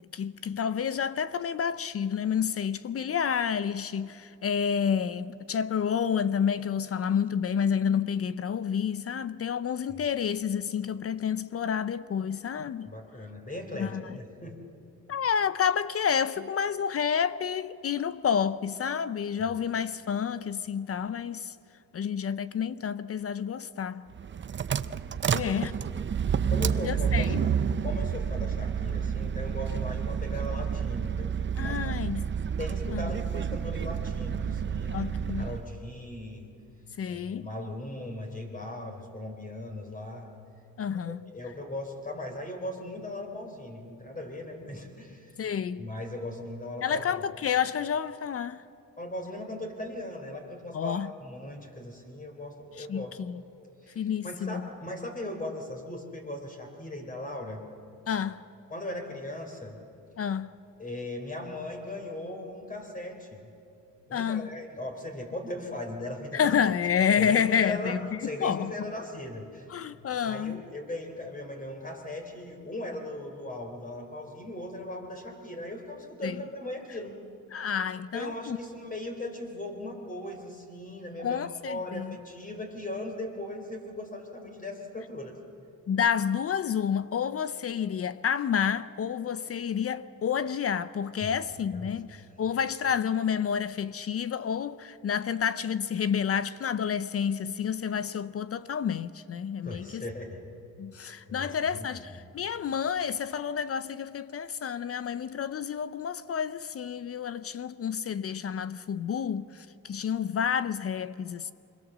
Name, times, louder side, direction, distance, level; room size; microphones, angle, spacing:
voice 1, 0.1-12.9 13.8-14.2 15.1-21.6 21.9-24.1 25.3-25.7 26.8-27.4 31.6-32.2 32.9-33.1 34.9-35.5 37.0-37.5 40.8-41.2 45.4-45.9 46.8-48.6 50.7-51.1 52.8-53.4 54.0-54.7 58.1-58.4 60.2-60.6 64.1-64.5 66.3-68.7 69.7-70.6 76.2-76.4 77.5-78.6 81.2-82.2 85.9-100.0 100.8-111.5, left 7 dB, 40° left, 0.6 m, -29 dB
voice 2, 12.8-14.6 19.5-19.6 25.2-25.6 26.5-27.5 27.8-32.1 32.6-35.1 35.4-36.5 37.1-40.3 41.0-45.4 45.8-47.0 49.0-53.2 53.8-57.6 58.7-59.8 60.8-63.4 64.1-66.5 67.2-69.7 70.2-77.2 78.1-85.4 91.2-91.4 91.7-92.0 99.6-100.4 101.0-101.9, left 1 dB, 25° left, 3.8 m, -38 dB
sound 1, 24.1-35.7, right 7 dB, 35° right, 0.7 m, -30 dB
25.0 x 21.5 x 7.4 m
cardioid pair, 95°, 35 cm